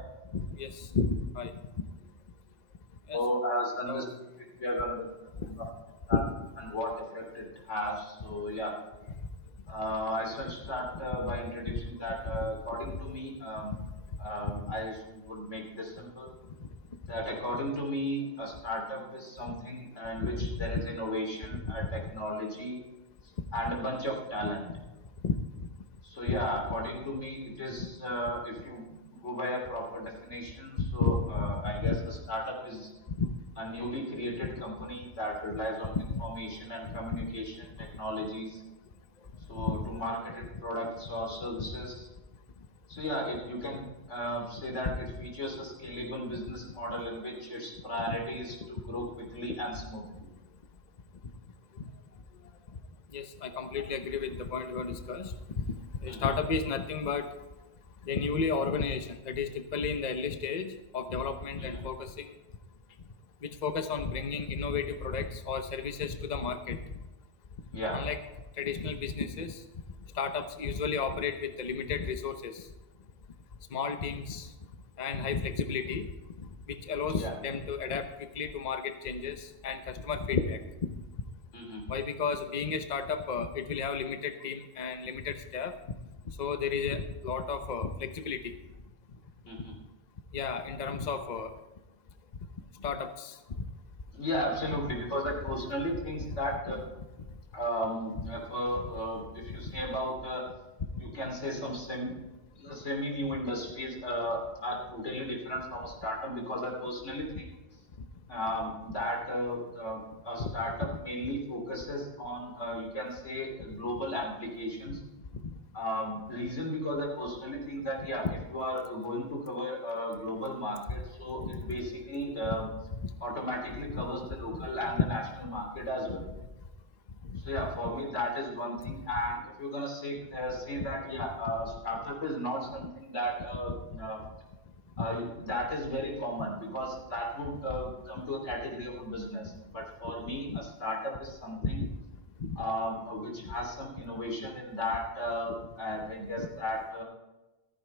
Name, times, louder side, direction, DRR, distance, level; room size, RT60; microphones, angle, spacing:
voice 1, 0.3-1.5 3.1-3.2 3.9-4.0 5.4-5.6 6.1-6.2 9.2-9.3 11.3-11.4 12.4-12.5 12.8-13.0 16.6-16.7 20.2-20.8 21.5-21.6 21.9-22.0 25.2-25.3 25.6-25.7 26.3-26.4 27.8-27.9 31.0-32.0 33.2-33.3 34.4-34.5 35.8-36.0 36.8-37.2 39.5-39.9 44.8-44.9 48.1-48.2 51.8-51.9 53.1-55.3 56.0-57.3 58.0-62.3 63.4-66.8 67.9-68.2 68.6-69.6 70.1-72.7 73.7-74.5 75.0-76.1 76.4-80.6 80.9-81.0 81.9-85.7 86.4-88.5 90.3-91.6 92.8-93.7 99.7-99.8 110.4-110.5 115.3-115.5 121.4-121.6 122.4-122.6 123.0-123.1 123.9-124.0 124.6-124.7 127.3-127.7 135.0-135.1 137.7-137.8 140.0-140.6 142.4-142.6 143.4-143.5 146.4-146.5, left 5 dB, 40° left, 8 dB, 0.9 m, -33 dB
voice 2, 3.1-4.0 4.6-5.0 5.5-5.6 6.1-6.2 6.6-8.7 9.7-13.8 14.2-16.3 17.1-22.8 23.5-24.7 26.0-32.9 33.6-35.9 36.2-38.6 39.5-42.1 42.9-50.3 56.1-56.3 61.6-61.8 67.7-68.0 77.2-77.3 81.5-81.8 89.5-89.7 94.1-96.8 97.5-100.4 101.0-102.1 102.6-107.5 108.3-115.0 115.7-122.7 123.2-126.3 127.4-134.2 135.0-141.8 142.6-147.0, equal, 85° left, 0 dB, 3.6 m, -35 dB
14.5 x 14.5 x 3.3 m, 1.1 s
omnidirectional pair, 1.2 m